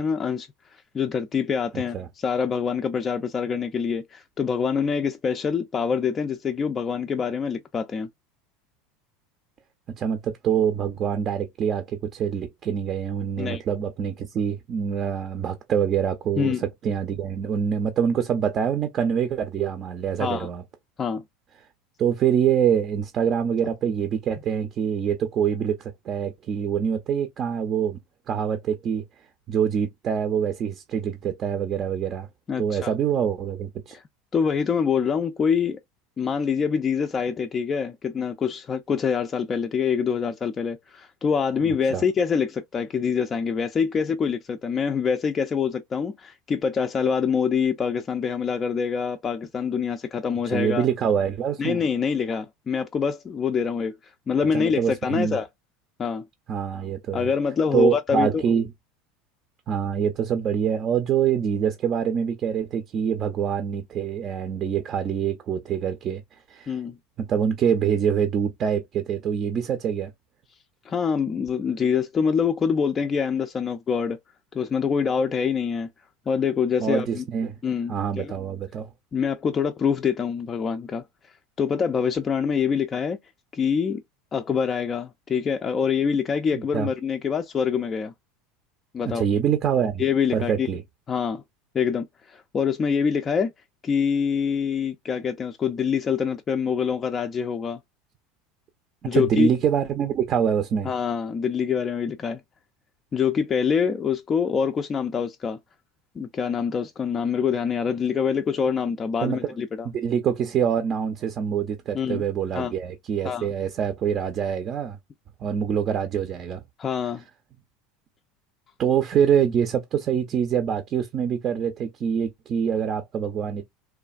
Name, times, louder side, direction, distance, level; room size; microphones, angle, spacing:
voice 1, 0.0-8.1 13.4-13.6 16.4-16.6 20.2-20.5 21.0-21.2 32.5-32.9 33.9-34.0 34.3-35.8 36.2-50.9 51.6-55.5 56.0-56.2 57.1-58.4 66.7-67.0 70.9-74.2 74.5-75.9 76.3-77.2 77.6-78.3 79.1-81.0 81.6-83.2 83.5-84.0 84.3-88.1 88.9-89.2 90.0-90.7 91.1-91.4 91.7-93.5 93.8-97.8 99.1-99.5 100.8-102.4 103.1-105.6 106.2-109.9 111.9-112.2 112.5-112.7 113.2-113.5 116.8-117.2, left 6 dB, 30° left, 0.4 m, -25 dB
voice 2, 10.0-20.6 22.0-28.0 28.3-29.0 29.5-32.3 32.6-34.0 41.6-42.0 50.5-51.8 54.5-55.4 56.5-57.3 57.7-58.7 59.7-66.2 66.5-66.8 67.2-70.1 76.8-77.6 77.9-78.9 86.5-86.9 89.0-90.0 90.3-90.8 99.1-100.9 109.2-109.5 109.8-115.0 115.4-116.6 118.8-123.6, right 8 dB, 40° right, 0.5 m, -25 dB
3.1 x 2.3 x 2.3 m
supercardioid pair, 105°, 0 cm